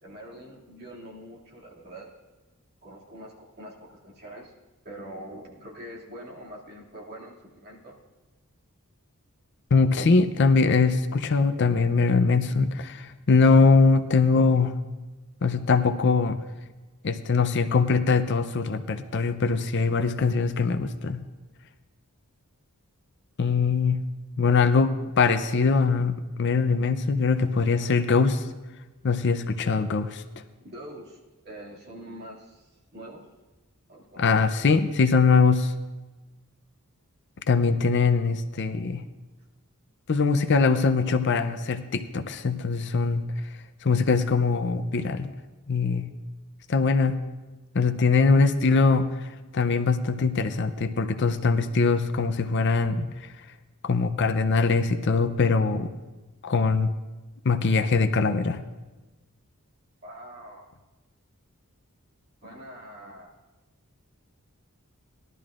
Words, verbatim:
De Marilyn yo no mucho, la verdad. Conozco unas, unas pocas canciones, pero creo que es bueno, o más bien fue bueno en su momento. Mm, Sí, también he escuchado también Marilyn Manson. No tengo, no sé, tampoco, este, no sé, completa de todo su repertorio, pero sí hay varias canciones que me gustan. Y bueno, algo parecido a Marilyn Manson, creo que podría ser Ghost. No sé si he escuchado Ghost. Ghost eh, son más nuevos, ¿no? ¿Son Ah, nuevos? sí, sí, son nuevos. También tienen, este, pues su música la usan mucho para hacer TikToks, entonces son, su música es como viral y está buena. O sea, tienen un estilo también bastante interesante porque todos están vestidos como si fueran como cardenales y todo, pero con maquillaje de calavera. Wow, suena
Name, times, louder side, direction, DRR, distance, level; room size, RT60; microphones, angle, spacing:
voice 1, 0.0-2.1 2.8-4.5 4.8-8.0 24.8-24.9 25.1-25.6 30.6-33.3 33.9-34.3 60.0-60.7 62.4-63.3, right 1 dB, 45° right, -3 dB, 2.3 m, -44 dB
voice 2, 9.7-14.7 15.4-16.4 17.0-21.2 23.4-24.0 24.4-24.9 25.2-28.5 29.0-30.2 34.2-35.7 37.5-39.0 40.1-43.3 43.8-45.3 45.7-46.1 46.7-47.2 47.7-53.3 53.8-55.9 56.4-56.9 57.4-58.6, left 4 dB, 50° left, 10 dB, 0.5 m, -22 dB
18.5 x 12.0 x 2.5 m, 1.2 s
head